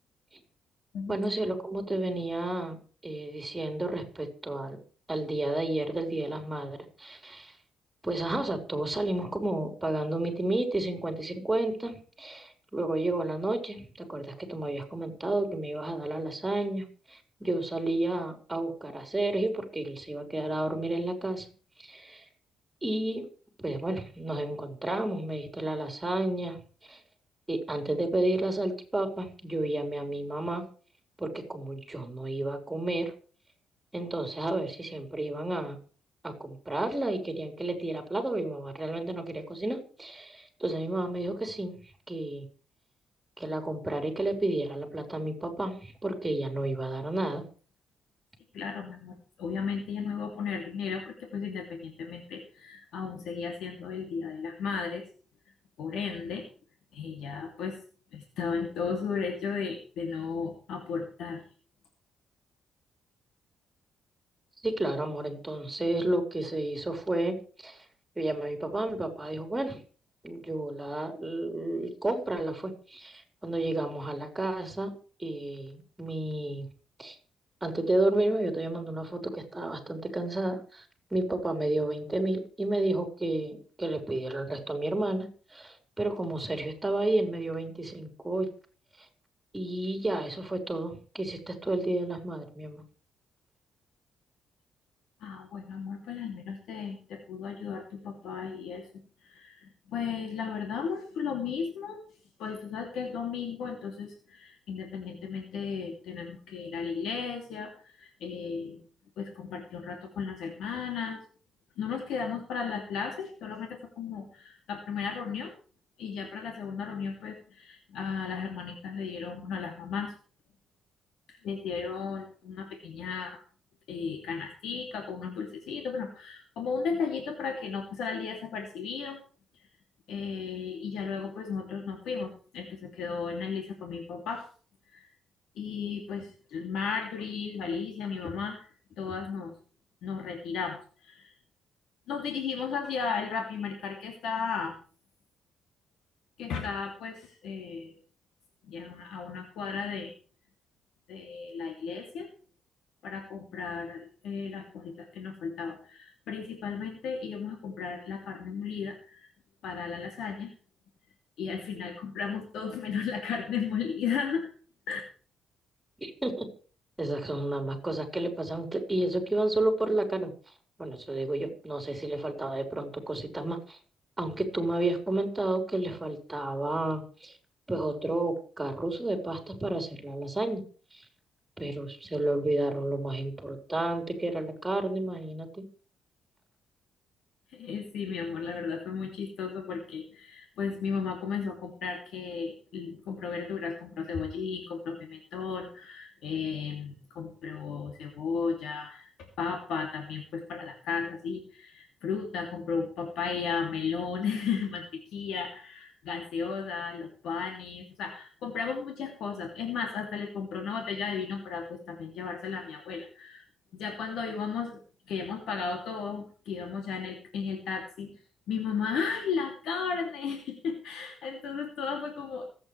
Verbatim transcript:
Bueno, cielo, como te venía eh, diciendo respecto al, al día de ayer del Día de las Madres, pues ajá, o sea, todos salimos como pagando miti miti, cincuenta y cincuenta. Luego llegó la noche, ¿te acuerdas que tú me habías comentado que me ibas a dar la lasaña? Yo salía a buscar a Sergio porque él se iba a quedar a dormir en la casa. Y pues bueno, nos encontramos, me diste la lasaña. Y antes de pedir la salchipapa, yo llamé a mi mamá porque como yo no iba a comer, entonces a ver si siempre iban a, a comprarla y querían que le diera plata, porque mi mamá realmente no quería cocinar. Entonces mi mamá me dijo que sí, que, que la comprara y que le pidiera la plata a mi papá, porque ella no iba a dar nada. Sí, claro, mi amor. Obviamente ella no iba a poner dinero porque pues independientemente aún seguía siendo el Día de las Madres, por ende, ella pues estaba en todo su derecho de, de no aportar. Sí, claro, amor. Entonces lo que se hizo fue, yo llamé a mi papá, mi papá dijo, bueno, yo la, l- cómprala fue. Cuando llegamos a la casa, y mi, antes de dormirme, yo te mandé una foto que estaba bastante cansada. Mi papá me dio veinte mil y me dijo que, que le pidiera el resto a mi hermana. Pero como Sergio estaba ahí, él me dio veinticinco hoy. Y ya, eso fue todo. ¿Qué hiciste tú el Día de las Madres, mi amor? Ah, bueno, amor, pues al menos te, te pudo ayudar tu papá y eso. Pues la verdad, amor, lo mismo, pues tú sabes que es domingo, entonces independientemente tenemos que ir a la iglesia, eh, pues compartir un rato con las hermanas. No nos quedamos para las clases, solamente fue como la primera reunión y ya para la segunda reunión pues a las hermanitas le dieron, bueno, a las mamás les dieron una pequeña eh, canastica con unos dulcecitos, bueno, como un detallito para que no pasara el día desapercibido. Eh, y ya luego pues nosotros nos fuimos, el que se quedó en la lista fue mi papá. Y pues Marjorie, Alicia, mi mamá, todas nos, nos retiramos. Nos dirigimos hacia el Rapimercar que está, que está pues eh, ya a una cuadra de, de la iglesia para comprar eh, las cositas que nos faltaban. Principalmente íbamos a comprar la carne molida para la lasaña y al final compramos todos menos la carne molida. Esas son nada más cosas que le pasan a usted. Y eso que iban solo por la carne. Bueno, eso digo yo. No sé si le faltaba de pronto cositas más. Aunque tú me habías comentado que le faltaba pues otro carruzo de pastas para hacer la lasaña. Pero se le olvidaron lo más importante que era la carne, imagínate. Eh, Sí, mi amor, la verdad fue muy chistoso porque pues mi mamá comenzó a comprar que compró verduras, compró cebollín, compró pimentón, eh, compró cebolla, papa también pues para la casa, así, fruta, compró papaya, melón, mantequilla, gaseosa, los panes, o sea, compramos muchas cosas. Es más, hasta le compró una botella de vino para pues también llevársela a mi abuela. Ya cuando íbamos, que ya hemos pagado todo, que íbamos ya en el, en el taxi, mi mamá, ¡ay, la carne! Entonces todo fue como,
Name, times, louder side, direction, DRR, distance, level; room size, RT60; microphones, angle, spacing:
voice 1, 1.1-4.8 5.1-7.5 8.0-21.5 21.8-22.3 22.8-23.3 23.6-26.6 26.9-27.0 27.5-30.7 31.2-33.1 33.9-35.8 36.2-41.7 42.1-42.5 43.4-47.4 64.6-67.8 68.2-69.8 70.2-74.9 75.2-76.7 77.0-77.2 77.6-80.8 81.1-88.5 89.5-92.8 166.0-166.5 167.0-170.3 170.8-173.8 174.2-177.4 177.7-180.6 180.9-181.0 181.6-185.6, right 1 dB, 10° right, 5 dB, 4.6 m, -31 dB
voice 2, 48.5-55.0 55.8-56.5 56.9-57.8 58.1-61.4 95.2-98.9 99.2-102.0 102.4-108.8 109.2-111.2 111.8-115.5 116.0-120.1 121.3-123.4 123.9-129.2 130.1-134.5 134.9-135.1 135.6-138.7 139.0-139.6 140.0-141.3 142.1-144.8 146.4-147.9 148.7-150.1 151.1-152.3 153.0-159.3 159.6-160.5 161.4-164.5 164.9-165.0 187.5-213.4 213.7-214.8 215.1-218.2 218.5-222.5, left 6 dB, 80° left, 3 dB, 2.7 m, -35 dB
25.5 x 8.8 x 3.3 m, 0.40 s
cardioid pair, 90°, 0 cm